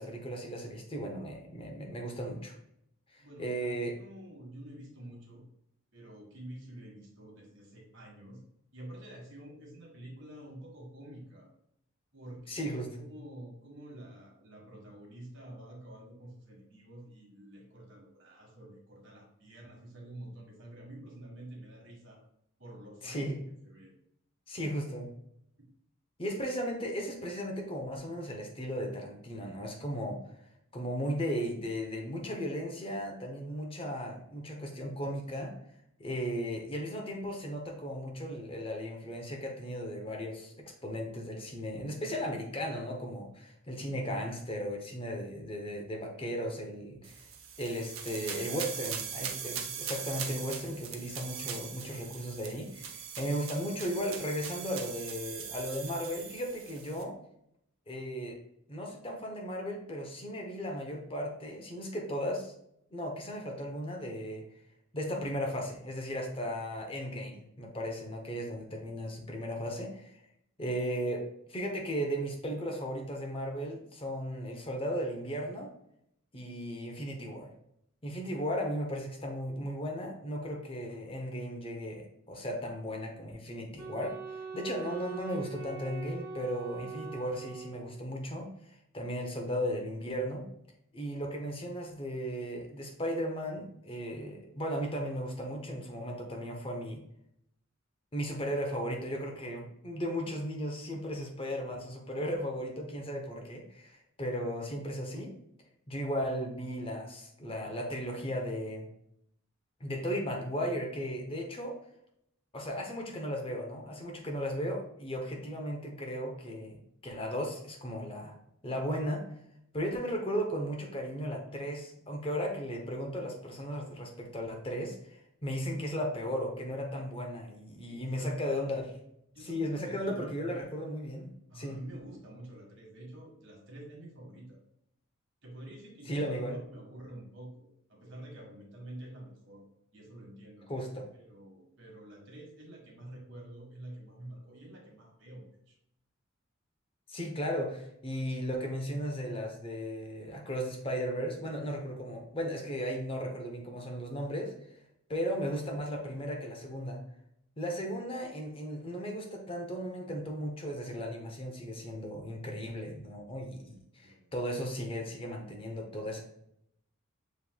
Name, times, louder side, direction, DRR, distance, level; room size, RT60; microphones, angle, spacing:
voice 1, 0.0-2.6 3.1-3.9 12.5-12.9 23.0-23.4 24.5-25.1 26.2-30.2 30.7-35.5 36.0-47.3 47.6-57.2 57.9-58.4 58.7-62.5 62.9-64.4 64.9-70.2 70.6-75.7 76.3-77.5 78.0-90.5 90.9-97.0 98.1-105.3 105.9-108.9 109.8-111.8 112.5-116.8 117.0-118.4 118.6-119.3 119.7-129.0 129.4-131.8 136.1-136.6 140.7-141.1 147.1-154.5 155.1-157.0 157.6-166.2, equal, 25° left, 1 dB, 0.8 m, -36 dB
voice 2, 3.2-5.5 5.9-8.4 8.7-11.5 12.1-22.2 22.6-23.9 25.6-25.7 45.6-45.7 127.9-128.6 129.3-130.7 131.5-134.6 135.4-139.6 139.9-140.7 141.1-145.7 163.3-163.4 164.0-164.3, right 1 dB, 60° right, -1 dB, 1.5 m, -48 dB
sound 1, 47.0-57.0, right 7 dB, 80° right, 0.7 m, -41 dB
Wind instrument woodwind instrument, 83.8-88.2, right 5 dB, 15° right, 1.2 m, -43 dB
7.2 x 3.1 x 2.3 m, 0.73 s
head